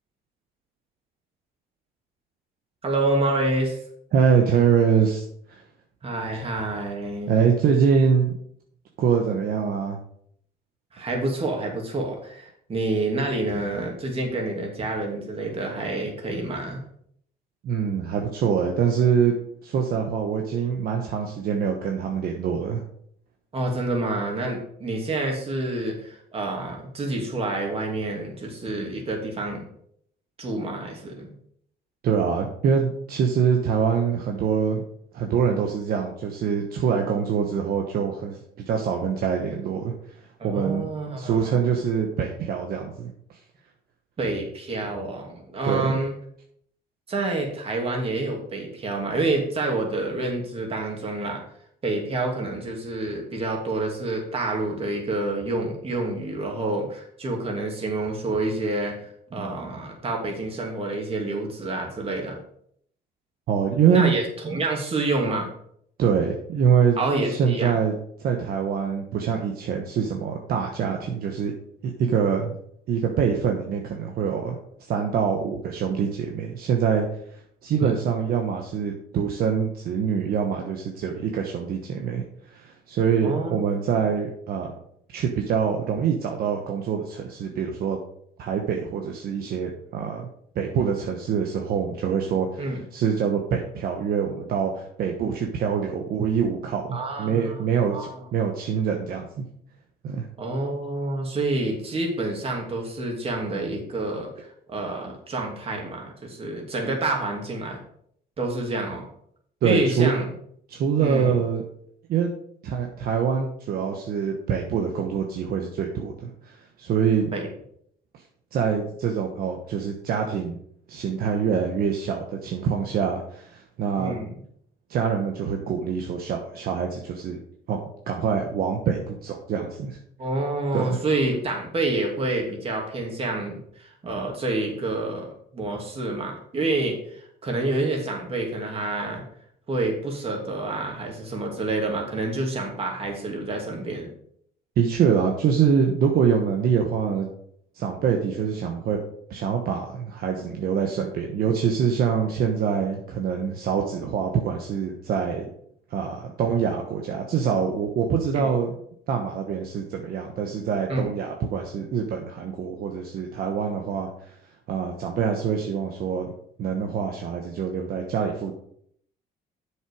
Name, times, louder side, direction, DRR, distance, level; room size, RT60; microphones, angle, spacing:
voice 1, 2.8-3.8 6.0-7.4 10.9-16.8 23.5-29.7 30.4-31.3 40.4-41.7 44.2-46.1 47.1-51.4 51.8-62.4 63.9-65.5 67.0-67.7 77.8-78.0 83.2-83.6 92.6-92.8 96.9-97.6 97.9-98.2 100.4-107.8 108.4-109.1 109.6-110.3 111.0-111.3 117.3-117.5 124.0-124.3 130.2-139.2 139.7-144.1 158.3-158.4 160.9-161.1, right 2 dB, 35° right, 1 dB, 2.7 m, -28 dB
voice 2, 4.1-5.6 6.3-6.4 7.3-8.4 9.0-10.0 17.6-19.3 19.6-22.8 32.0-34.8 35.1-39.9 40.4-40.9 41.2-43.4 45.6-46.0 63.5-64.2 66.0-67.0 67.3-67.9 68.2-71.5 71.8-72.6 72.9-74.6 74.9-77.1 77.6-82.2 82.5-84.7 85.1-88.0 88.4-90.3 90.5-99.4 100.0-100.2 109.6-110.3 110.7-111.6 112.1-112.3 112.6-117.3 118.5-120.6 120.9-124.2 124.9-127.4 127.7-127.8 128.1-130.0 130.7-131.0 144.8-147.3 147.7-149.0 149.3-155.5 155.9-158.7 159.1-164.1 164.7-166.3 166.6-168.5, right 7 dB, 65° right, 2 dB, 1.2 m, -24 dB
7.8 x 6.5 x 4.8 m, 0.67 s
cardioid pair, 110°, 17 cm